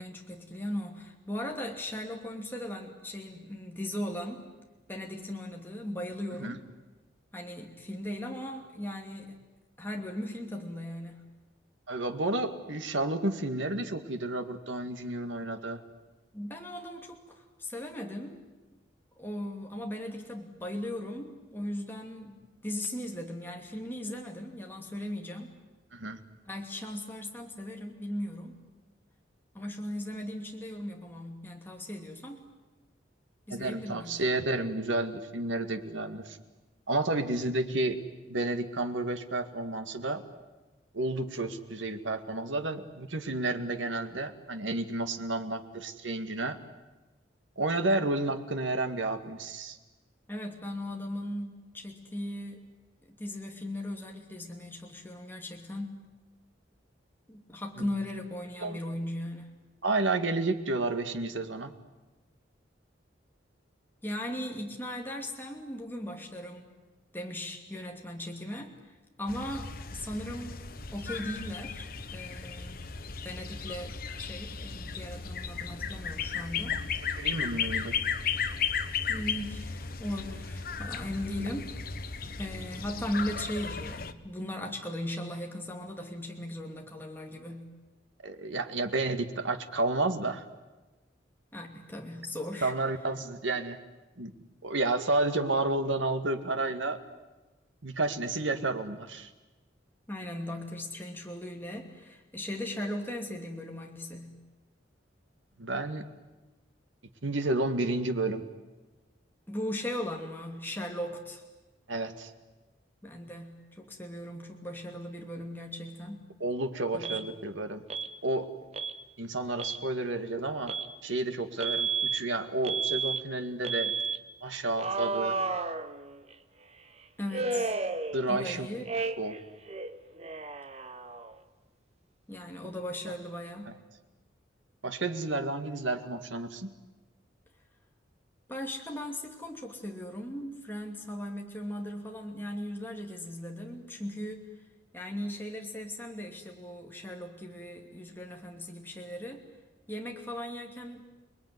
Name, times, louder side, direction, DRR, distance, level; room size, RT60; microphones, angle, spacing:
voice 1, 0.0-4.5 4.9-6.6 7.3-9.4 9.8-11.3 16.3-18.4 19.2-25.6 26.4-28.6 29.5-32.5 33.5-34.2 50.3-52.6 53.1-56.0 57.3-59.5 64.0-66.6 67.1-68.9 69.2-70.6 70.9-72.9 73.2-76.8 79.1-82.0 82.4-87.7 91.5-92.7 100.1-104.3 109.5-111.4 113.0-116.3 116.9-117.1 127.2-127.8 128.3-128.8 132.3-133.8 138.5-144.4 144.9-149.5 149.9-151.0, left 1 dB, 10° left, 1 dB, 2.8 m, -38 dB
voice 2, 11.9-15.8 25.9-26.2 33.5-36.4 36.9-38.0 38.3-40.2 40.9-46.6 47.6-49.8 58.6-58.8 59.8-61.7 77.2-77.9 88.2-90.4 92.6-93.8 94.2-94.3 94.6-97.0 97.8-99.3 105.6-106.1 107.2-108.4 111.9-112.3 116.4-117.8 118.2-118.5 119.2-120.7 121.0-123.9 124.4-125.4 128.1-128.7 129.2-129.4 134.8-136.7, right 2 dB, 90° right, 8 dB, 2.0 m, -31 dB
sound 1, 69.3-84.1, left 6 dB, 50° left, 1.1 m, -35 dB
Alarm, 117.0-117.2 117.9-118.1 118.7-119.0 119.5-119.8 120.7-120.9 121.6-122.2 122.6-123.2 123.6-124.2 124.8-126.3 127.3-128.5 128.8-129.4 129.7-131.4, right 4 dB, 35° right, 1.0 m, -32 dB
29.0 x 20.5 x 9.8 m, 1.2 s
head